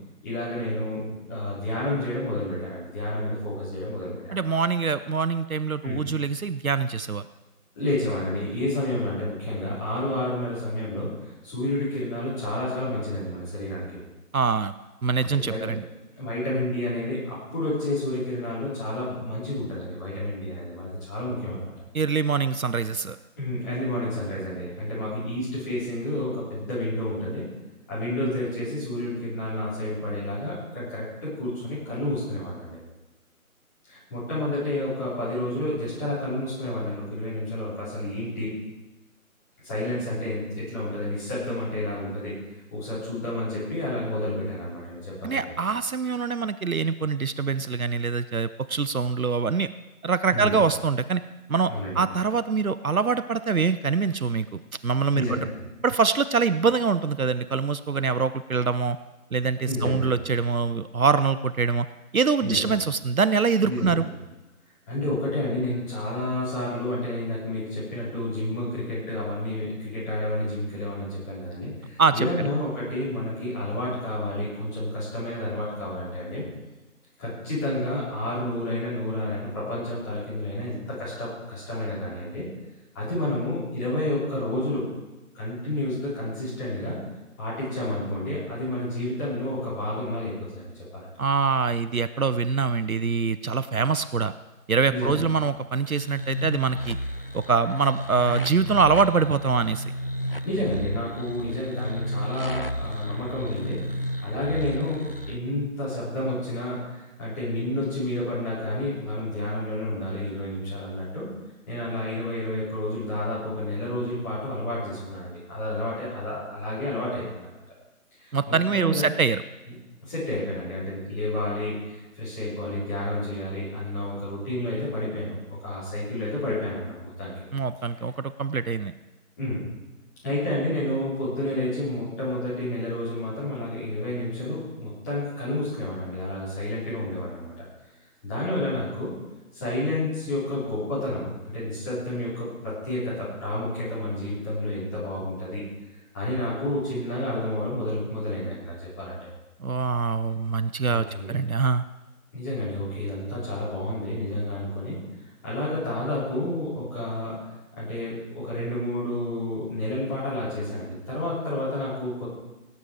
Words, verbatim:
ఇలాగ నేను ఆహ్, ధ్యానం చేయడం మొదలుపెట్టానండి. ధ్యానం మీద ఫోకస్ చేయడం అంటే మొదలుపెట్టాను. మార్నింగ్, మార్నింగ్ టైమ్‌లో హ్మ్. రోజు లెగిసి ధ్యానం చేసేవారు. లేచేవాడినండి. ఏ సమయంలో అంటే ముఖ్యంగా ఆరు, ఆరున్నర సమయంలో సూర్యుడి కిరణాలు చాలా చాలా మంచిదండి మన శరీరానికి. ఆ! మ నిజం అంటే వై చెప్పారండి. వైటమిన్ డి అనేది అప్పుడొచ్చే సూర్యకిరణాల్లో చాలా మంచిగుంటదండి. వైటమిన్ డి అనేది మనకి చాలా ముఖ్యమనమాట. Early morning sunrises. హ్మ్. ఎర్లీ మార్నింగ్ సన్‌రైజ్ అండి. అంటే మాకు ఈస్ట్ ఫేసింగ్ ఒక పెద్ద విండో ఉంటది. ఆ విండో తెరిచేసి సూర్యుడి కిరణాలు నా సైడ్ పడేలాగా అక్కడ కరెక్ట్ కూర్చొని కళ్ళు మూసుకునేవాడినండి. మొట్టమొదటి ఒక పది రోజులు జస్ట్ అలా కళ్ళు మూసుకునేవాడినండి. ఒక ఇరవై నిమిషాల వరకు. అసలు ఏంటి? సైలెన్స్ అంటే ఎట్లా ఉంటది? నిశ్శబ్దం అంటే ఎలాగుంటది? ఒకసారి చూద్దాం అని చెప్పి అలా మొదలుపెట్టాననమాట అండి కానీ చెప్పాలంటే. ఆ సమయంలోనే మనకి లేనిపోని డిస్టర్బెన్స్‌లు గాని, లేదా చ పక్షుల సౌండ్‌లు అవన్నీ రకరకాలుగా హ్మ్. వస్తూ ఉంటాయి. కానీ మనం ఆ అవునండి. తర్వాత మీరు అలవాటు పడితే అవేం కనిపించవు మీకు. మిమ్మల్ని మీరు నిజంగా. కంట్రోల్ బట్ ఫస్ట్‌లో చాలా ఇబ్బందిగా ఉంటుంది కదండీ! కళ్ళు మూసుకోగానే ఎవరో ఒకళ్ళు పిలడమో, లేదంటే నిజంగా. సౌండ్‌లొచ్చేయడమో, హార్న్‌లు కొట్టేయడమో, ఏదో ఒక నిజంగా. డిస్టర్బెన్స్ వస్తుంది. దాన్నెలా ఎదుర్కున్నారు? నిజంగా. అంటే ఒకటే అండి. నేను చాలా సార్లు అంటే ఇందాక మీకు చెప్పినట్టు జిమ్, క్రికెట్ అవన్నీ క్రికెట్ ఆడేవాడిని, జిమ్‌కెళ్ళేవాడిని చెప్పాను కదండీ. ఆ! చెప్పారు. ఏదైనా ఒకటి మనకి అలవాటు కావాలి, కొంచెం కష్టమైనది అలవాటు కావాలంటే అండి, ఖచ్చితంగా ఆరు నూరైనా, నూరారైనా ప్రపంచం తలకిందులైనా ఎంత కష్టం కష్టమైనా గానియండి, అది మనము ఇరవై ఒక్క రోజులు కంటిన్యూయస్‌గా, కన్సిస్టెంట్‌గా పాటించామనుకోండి, అది మన జీవితంలో ఒక భాగంలాగా అయిపోతదండి చెప్పాలంటే. ఆ! ఇది ఎక్కడో విన్నామండి. ఇది చాలా ఫేమస్ కూడా. ఇరవై ఒక్క రోజులు నిజంగా. మనం ఒక పని చేసినట్టయితే అది మనకి ఒక మన ఆహ్, జీవితంలో అలవాటు పడిపోతాం అనేసి. నిజంగండి. నాకు నిజంగా దాని మీద చాలా ఆహ్, నమ్మకం ఉండింది. అలాగే నేను ఎంత శబ్దమొచ్చినా అంటే మిన్నొచ్చి మీద పడినా కానీ మనం ధ్యానంలోనే ఉండాలి ఇరవై నిమిషాలన్నట్టు. నేను అలా ఇరవై, ఇరవై ఒక్క రోజులు దాదాపు ఒక నెల రోజుల పాటు అలవాటు చేసుకున్నానండి. అది అలవాటే అలా అలాగే అలవాటయిందనమాట. మొత్తానికి మీరు ముఖ్యంగా సెట్ అయ్యారు. సెట్ అయిపోయానండి. అంటే లేవాలి, ఫ్రెష్ అయిపోవాలి, ధ్యానం చేయాలి అన్న ఒక రొటీన్‌లో అయితే పడిపోయాను. ఒక సైకిల్‌లో అయితే పడిపోయానన్నమాట మొత్తానికి. మొత్తానికి ఒకటి కంప్లీట్ అయింది. హ్మ్. అయితే అండి నేను పొద్దున్నే లేచి మొట్టమొదటి నెల రోజులు మాత్రం అలాగే ఇరవై నిమిషాలు మొత్తానికి కళ్ళు మూసుకునేవాడినండి. అలా సైలెంట్‌గా ఉండేవాడిననమాట. దానివల్ల నాకు సైలెన్స్ యొక్క గొప్పతనం అంటే నిశ్శబ్దం యొక్క ప్రత్యేకత, ప్రాముఖ్యత మన జీవితంలో ఎంత బాగుంటది అని నాకు చిన్నగా అర్థమవ్వడం మొదలు మొదలైందండి నాకు చెప్పాలంటే. వావ్! మంచిగా ఓకే. చెప్పారండి. ఆ! నిజంగానే. ఓకే. ఇదంతా చాలా బావుంది నిజంగా అనుకోని, అలాగా దాదాపు ఒక అంటే ఒక రెండు, మూడు నెలల పాటు అలా చేశానండి. తర్వాత తర్వాత నాకు కొ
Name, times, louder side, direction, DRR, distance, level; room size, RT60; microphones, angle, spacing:
voice 1, 0.2-4.6 5.8-6.0 7.7-14.0 15.2-15.7 16.1-21.7 23.4-27.5 27.9-32.8 33.9-38.5 39.6-42.4 42.7-45.4 50.3-50.6 51.7-52.0 55.1-55.6 59.7-60.1 62.4-62.7 63.6-64.0 64.9-76.4 77.2-82.4 82.9-84.9 85.3-87.0 87.4-91.1 94.9-95.3 100.4-111.3 111.7-117.5 118.2-119.0 120.0-127.3 129.4-129.6 130.2-137.5 138.2-139.1 139.5-145.6 146.1-149.2 150.9-151.3 152.3-157.4 157.8-162.3, left 1 dB, 10° left, -10 dB, 4.3 m, -30 dB
voice 2, 4.3-7.2 14.3-14.7 15.0-15.8 21.9-23.2 45.2-49.7 50.0-51.2 51.5-55.5 55.8-59.0 59.3-61.9 62.1-64.0 72.0-72.5 91.2-94.3 94.7-97.0 97.3-99.9 118.3-119.4 127.5-128.9 149.6-151.8, right 5 dB, 70° right, 14 dB, 0.7 m, -24 dB
sound 1, 95.9-105.4, equal, 45° left, 0.4 m, -32 dB
18.5 x 9.6 x 4.8 m, 1.1 s
figure-of-eight pair, 160°, 44 cm